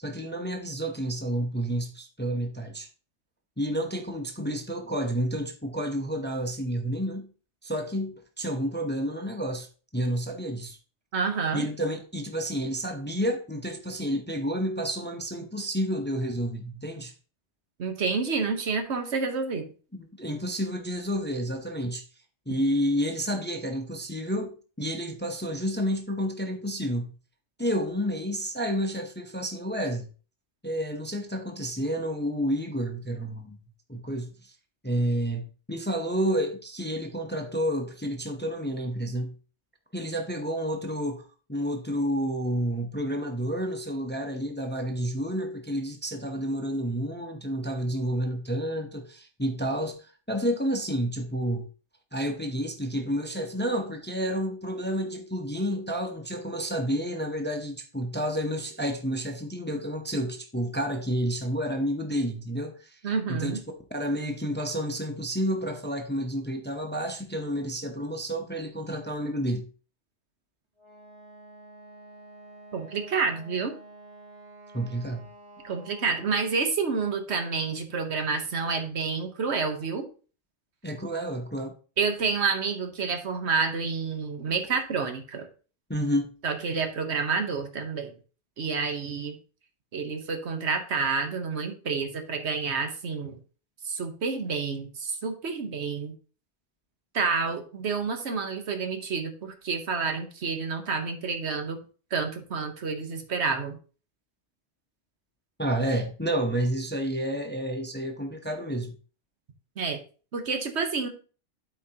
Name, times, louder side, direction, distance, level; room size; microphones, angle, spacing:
voice 1, 0.0-2.9 3.6-7.3 7.6-9.7 9.9-10.8 11.5-17.1 20.2-22.0 22.5-27.1 27.6-30.1 30.6-33.6 33.9-34.5 34.8-39.3 39.9-51.7 52.1-63.6 63.9-69.7 74.7-75.3 80.8-81.8 85.9-86.3 105.6-108.9, equal, 10° left, 0.7 m, -30 dB
voice 2, 11.1-11.7 17.8-19.7 63.0-63.6 72.7-73.7 75.6-80.1 82.0-85.5 86.4-88.1 88.6-89.4 89.9-93.4 93.8-96.1 97.1-101.8 102.1-103.8 109.8-110.0 110.3-111.1, right 5 dB, 70° right, 1.3 m, -29 dB
Wind instrument woodwind instrument, 70.8-76.5, right 2 dB, 25° right, 1.4 m, -49 dB
12.5 x 4.5 x 2.9 m
omnidirectional pair, 1.2 m